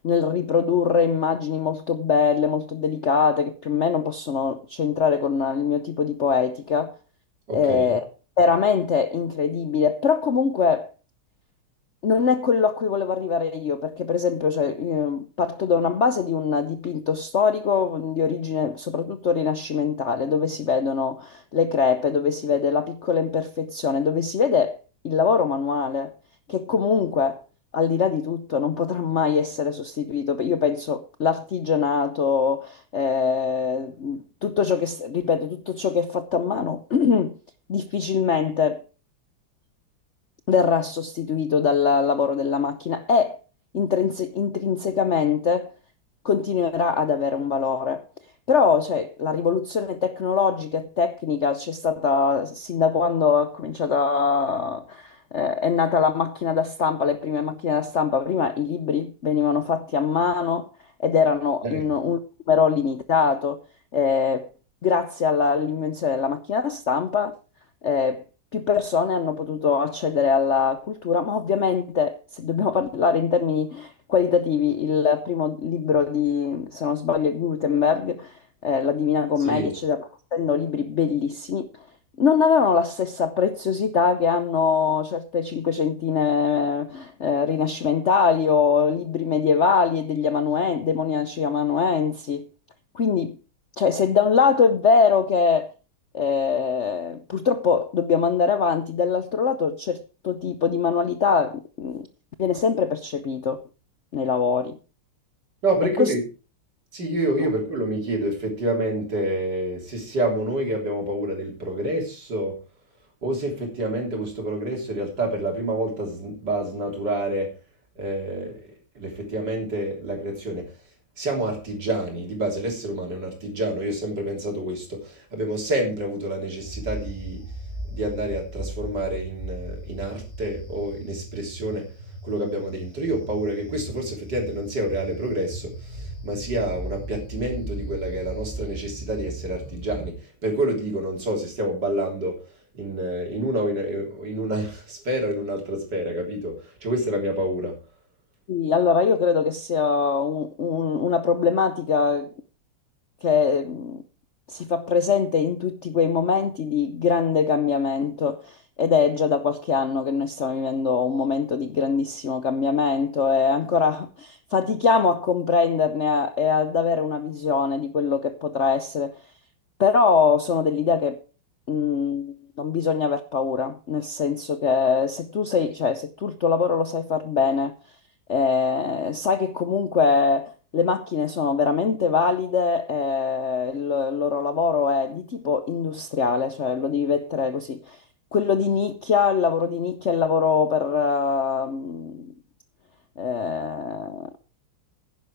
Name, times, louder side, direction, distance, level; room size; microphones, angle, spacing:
voice 1, 0.0-7.0 7.5-8.0 8.4-10.9 12.0-24.8 25.0-26.1 26.5-27.4 27.7-37.4 37.7-38.8 40.5-43.4 43.7-45.7 46.2-48.0 48.5-60.7 61.0-62.2 62.5-63.6 63.9-64.5 64.8-67.3 67.8-68.3 68.5-78.4 78.6-81.7 82.2-92.5 92.9-93.4 93.8-95.7 96.1-102.1 102.4-103.6 104.1-104.8 106.0-106.1 107.4-107.5 148.5-152.3 153.2-154.0 154.5-169.2 169.8-171.2 171.7-177.7 178.3-188.0 188.3-192.3 193.2-194.3, left 6 dB, 80° left, 0.6 m, -23 dB
voice 2, 7.5-7.9 61.6-61.8 79.4-79.7 105.6-106.2 106.9-112.6 113.2-117.5 118.0-120.7 121.2-127.4 127.9-131.9 132.2-142.4 142.7-147.8, right 1 dB, 50° right, 4.0 m, -28 dB
sound 1, 126.6-140.1, right 1 dB, ahead, 5.7 m, -37 dB
10.5 x 10.5 x 4.7 m
omnidirectional pair, 2.3 m